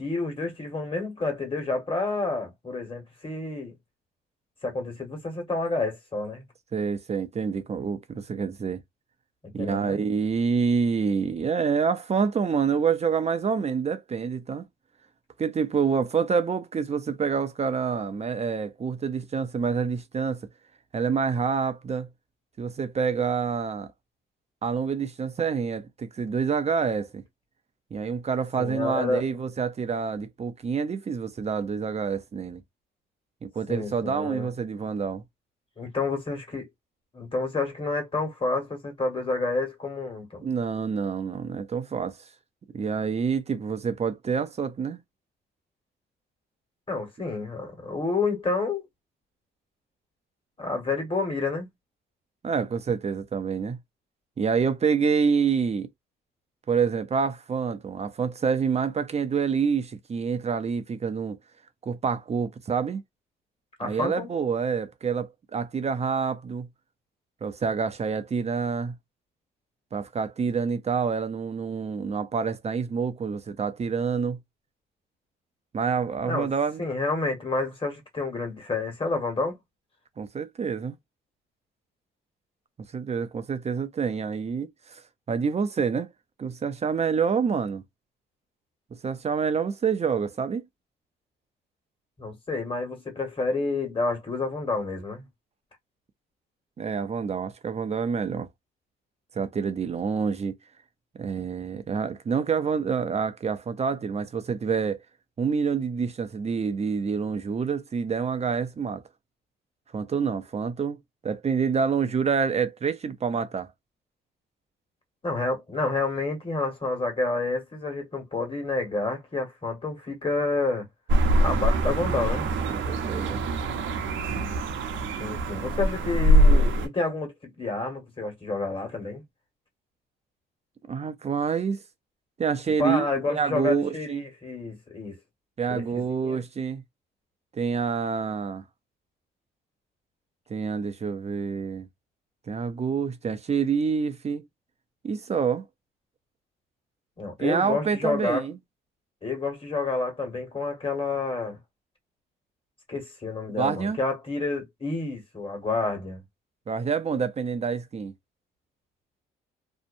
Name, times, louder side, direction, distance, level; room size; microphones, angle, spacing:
voice 1, 0.0-3.7 4.6-6.4 9.4-10.0 28.6-29.2 33.7-34.5 35.8-36.6 37.1-40.4 46.9-48.9 50.6-51.7 63.8-64.3 76.3-76.5 76.8-79.6 92.2-95.3 115.2-120.9 121.4-122.5 125.2-129.2 132.8-135.2 135.7-136.4 147.2-148.5 149.2-151.6 152.9-156.2, left 3 dB, 25° left, 1.4 m, -29 dB
voice 2, 6.7-8.8 9.5-14.7 15.4-20.5 20.9-22.1 22.6-23.9 24.6-27.2 27.9-32.6 33.4-35.2 40.4-42.2 42.7-45.0 52.4-53.8 54.4-55.9 56.7-61.4 61.8-63.0 63.8-66.7 67.4-69.0 69.9-74.4 75.7-76.9 80.2-80.9 82.9-85.0 85.3-86.1 86.4-87.8 89.0-90.6 96.8-98.5 99.3-100.6 101.2-105.0 105.4-109.0 109.9-113.7 122.7-123.4 130.9-131.8 132.4-134.2 135.6-136.8 137.5-138.6 140.5-141.9 142.5-144.5 145.0-145.6 147.4-148.6 153.5-154.0 156.7-158.1, right 6 dB, 35° right, 0.5 m, -27 dB
sound 1, 121.1-126.9, equal, 75° right, 0.7 m, -23 dB
2.7 x 2.1 x 2.6 m
cardioid pair, 90°, 20 cm